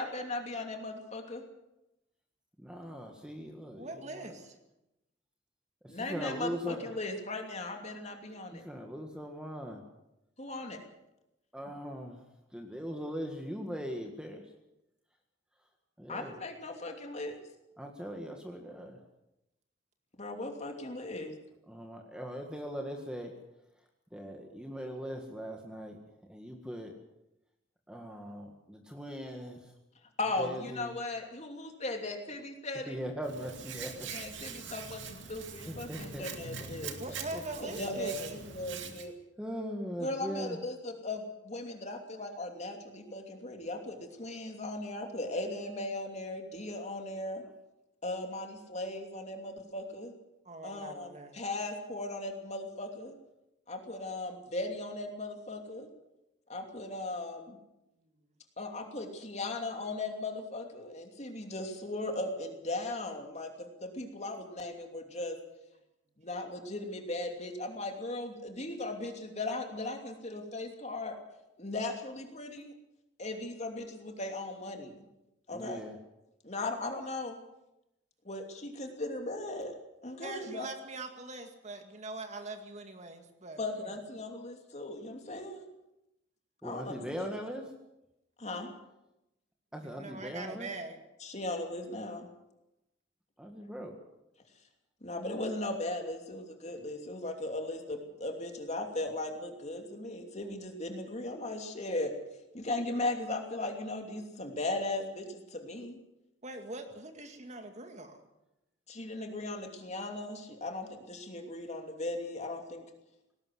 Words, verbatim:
I better not be on that motherfucker. Nah, see, look. What list? Name that motherfucking list right now. I better not be on it. Trying to lose some mind. Who on it? Um, it was a list you made, Paris. Yeah. I didn't make no fucking list. I'm telling you, I swear to God. Bro, what fucking list? Um, everything I let they say that you made a list last night and you put um the twins. Oh, Daddy. You know what? Who who said that? Tibby said it? Yeah, I remember. Man, Tibby's so fucking stupid. Fucking said that list. What happened? Girl, I made a list of, of women that I feel like are naturally fucking pretty. I put the twins on there. I put Ada and May on there. Dia on there. Uh, Monty Slaves on that motherfucker. Oh, um, on Passport on that motherfucker. I put um Betty on that motherfucker. I put um uh, I put Kiana on that motherfucker. And Tibby just swore up and down like the, the people I was naming were just not legitimate bad bitch. I'm like, girl, these are bitches that I that I consider face card naturally pretty, and these are bitches with their own money. Okay. Yeah. Now I don't, I don't know what she considered bad. Okay, she left me off the list, but you know what? I love you anyways. But fucking auntie on the list too. You know what I'm saying? Well, Auntie Bay on that list? Huh? I said Auntie Bay on the list. She on the list now. Auntie bro. No, but it wasn't no bad list. It was a good list. It was like a, a list of, of bitches I felt like looked good to me. Timmy just didn't agree. I'm like, shit. You can't get mad because I feel like, you know, these are some badass bitches to me. Wait, what? Who did she not agree on? She didn't agree on the Kiana. She, I don't think that she agreed on the Betty. I don't think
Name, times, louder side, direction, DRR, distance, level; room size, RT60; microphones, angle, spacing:
voice 1, 0.0-1.4 5.9-8.6 10.4-10.8 16.1-17.4 20.2-21.3 30.2-33.0 34.1-37.0 37.6-39.1 40.0-47.4 48.0-50.1 50.6-53.2 53.7-55.9 56.5-57.6 58.6-65.4 66.2-71.2 71.6-72.7 73.2-75.1 75.5-75.9 76.4-77.4 78.2-79.7 80.0-80.6 83.6-85.6 86.6-87.3 88.4-88.7 91.2-92.3 95.0-102.1 102.5-106.0 108.9-112.8, left 2 dB, 35° left, 3 dB, 2.9 m, -37 dB
voice 2, 2.6-4.3 6.1-6.8 8.5-9.8 11.5-12.1 12.5-14.4 16.0-16.3 17.8-19.0 21.7-23.3 24.1-26.0 26.3-26.9 27.9-29.6 30.4-30.9 32.9-34.1 35.7-36.2 36.6-36.9 37.3-37.4 37.9-38.0 39.4-40.6 75.5-76.0 86.6-87.6 89.7-90.7 93.4-93.9, equal, 5° right, 2 dB, 1.8 m, -40 dB
voice 3, 3.8-4.5 37.0-38.4 50.5-51.4 80.2-84.0 89.8-91.0 106.4-108.2, right 2 dB, 40° right, 5 dB, 2.2 m, -43 dB
Hands, 33.2-39.1, right 5 dB, 75° right, 2.4 m, -43 dB
18.5 x 18.0 x 7.8 m, 0.91 s
head